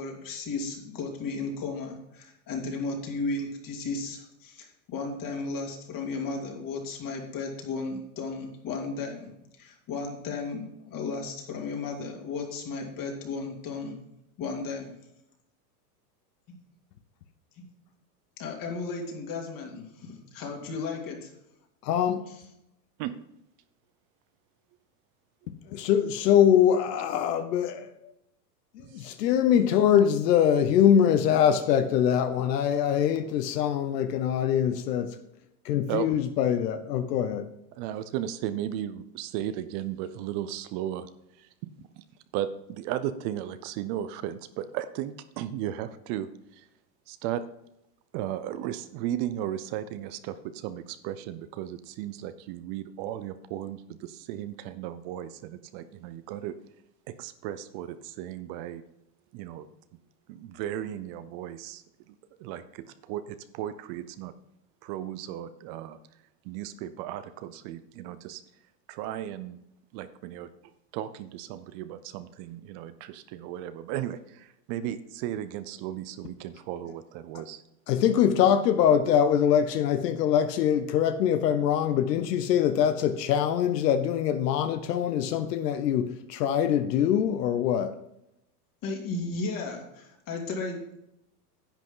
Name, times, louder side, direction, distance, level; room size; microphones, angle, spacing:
voice 1, 0.0-9.3 9.6-14.0 14.4-14.9 17.6-17.7 18.4-21.3 22.3-22.4 88.8-91.0, left 3 dB, 40° left, 2.8 m, -34 dB
voice 2, 21.8-22.3 25.7-27.9 28.9-35.1 35.6-37.5 77.9-87.9, left 9 dB, 75° left, 1.0 m, -23 dB
voice 3, 37.7-41.1 41.4-41.5 42.0-42.1 42.3-46.6 47.1-47.4 48.1-56.5 57.1-58.8 59.3-59.7 60.3-64.3 64.8-66.0 66.4-68.4 68.9-69.6 69.9-70.5 70.9-77.6, right 11 dB, 45° right, 0.7 m, -35 dB
10.5 x 8.2 x 3.8 m
hypercardioid pair, 120°, 49 cm